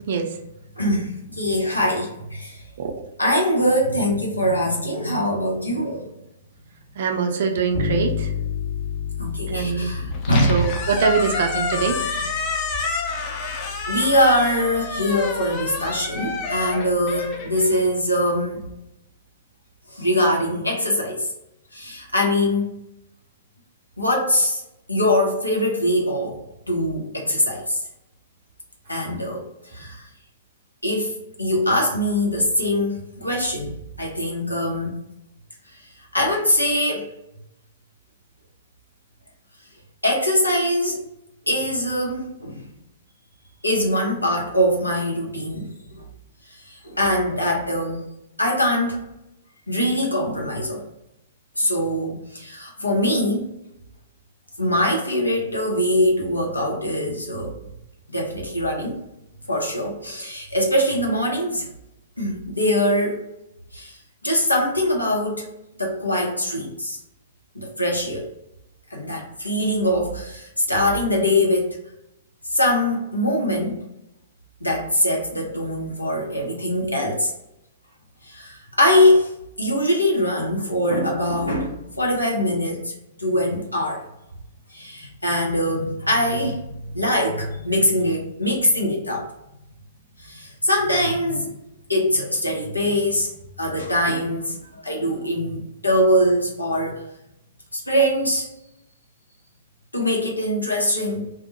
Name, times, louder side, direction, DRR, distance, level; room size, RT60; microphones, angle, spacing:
voice 1, 0.8-2.6 3.2-6.1 9.2-10.7 12.1-12.3 13.4-13.5 13.9-18.6 19.9-21.3 21.7-22.7 24.0-24.6 24.9-27.8 28.9-30.1 30.8-35.0 35.7-35.8 36.1-37.1 40.0-41.0 41.5-42.6 43.6-46.0 46.5-48.0 48.4-49.0 49.7-50.9 51.6-53.5 54.6-57.5 58.1-59.0 59.5-61.7 62.2-63.2 63.7-65.5 65.8-67.0 67.5-68.3 68.9-71.8 72.4-73.8 74.6-77.3 78.2-84.1 84.7-89.3 90.2-91.5 91.9-97.0 97.7-98.5 99.9-101.3, left 1 dB, 85° left, -1 dB, 0.7 m, -22 dB
voice 2, 7.0-8.3 9.5-9.9 10.5-12.0, right 5 dB, 55° right, 4 dB, 0.4 m, -23 dB
Bass guitar, 7.7-17.4, left 7 dB, 50° left, 0.8 m, -32 dB
Squeak, 10.1-18.4, left 4 dB, 30° left, 0.4 m, -29 dB
2.2 x 2.0 x 2.8 m, 0.85 s
figure-of-eight pair, 110°, 0 cm